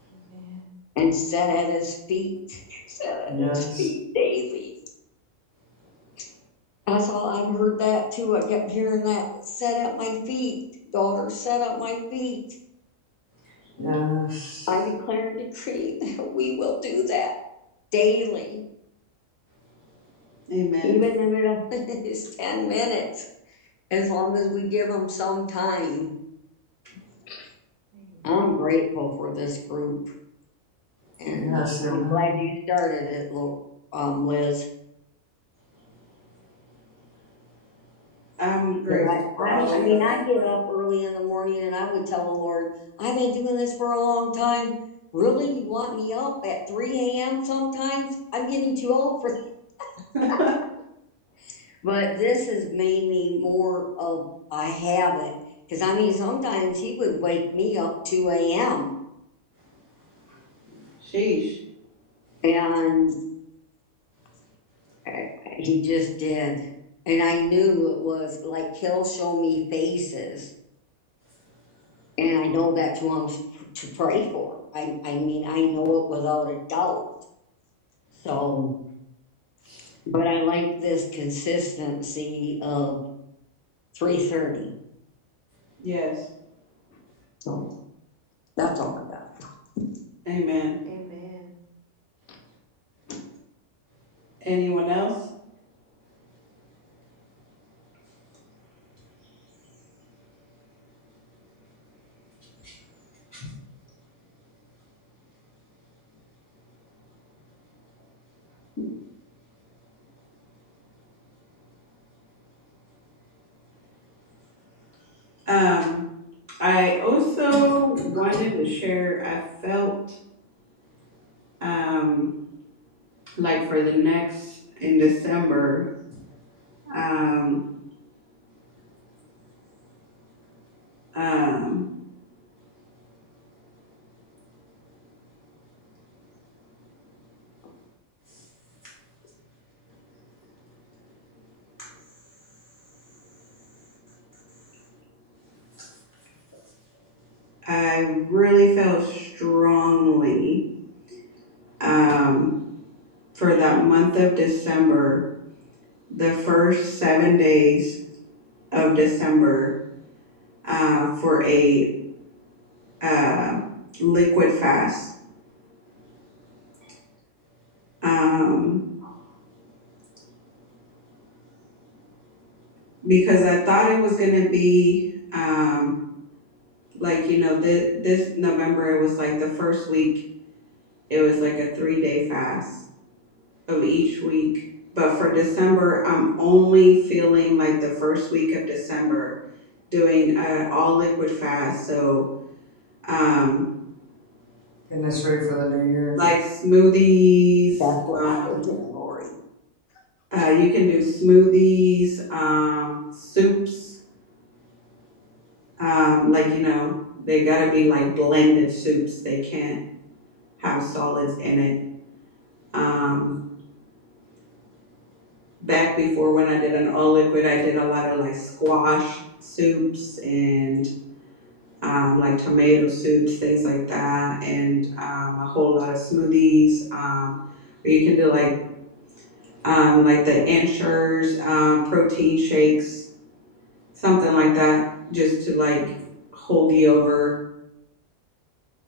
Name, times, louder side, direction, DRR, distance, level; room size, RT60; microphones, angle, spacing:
voice 1, 0.1-0.7 27.9-28.7 90.9-91.6, equal, 70° right, 1 dB, 0.9 m, -42 dB
voice 2, 1.0-2.6 3.0-4.7 6.9-10.5 10.9-12.4 14.7-17.3 17.9-18.6 20.8-23.3 23.9-26.1 27.3-27.5 28.2-30.0 31.2-33.5 33.9-34.7 38.9-42.7 43.0-44.7 45.1-49.3 51.8-54.2 54.5-55.3 55.7-58.9 62.4-63.2 65.0-65.3 65.6-66.7 67.1-70.5 72.2-77.0 78.2-78.7 80.1-83.0 84.0-84.7 87.4-87.6 88.6-89.5 93.1-93.2 197.8-199.4 235.8-235.9, left 4 dB, 80° left, 1 dB, 1.0 m, -25 dB
voice 3, 3.3-3.9 13.8-14.7 31.3-32.4 79.7-79.8 103.3-103.5 108.8-108.9 194.9-196.2, left 1 dB, 15° left, -8 dB, 0.7 m, -25 dB
voice 4, 20.5-21.0 38.4-39.0 39.4-40.5 50.1-50.5 61.0-61.6 85.8-86.3 90.3-90.7 94.4-95.1 115.5-116.0 116.6-119.9 121.6-122.3 123.4-125.8 126.9-127.6 131.1-131.9 147.7-150.6 151.8-152.5 153.3-155.2 156.1-157.9 158.7-159.7 160.7-161.9 163.0-163.6 164.0-165.1 168.0-168.8 173.0-175.0 175.3-175.9 177.0-180.1 181.1-182.6 183.7-184.6 184.9-189.3 189.9-192.2 193.1-193.6 196.2-197.8 198.1-198.7 200.3-203.9 205.8-209.7 210.6-211.7 212.7-213.4 215.6-220.9 221.8-227.4 227.8-228.5 229.6-233.0 234.0-235.8 236.4-237.3, left 2 dB, 40° right, -7 dB, 0.6 m, -20 dB
2.8 x 2.1 x 3.3 m, 0.80 s
omnidirectional pair, 1.5 m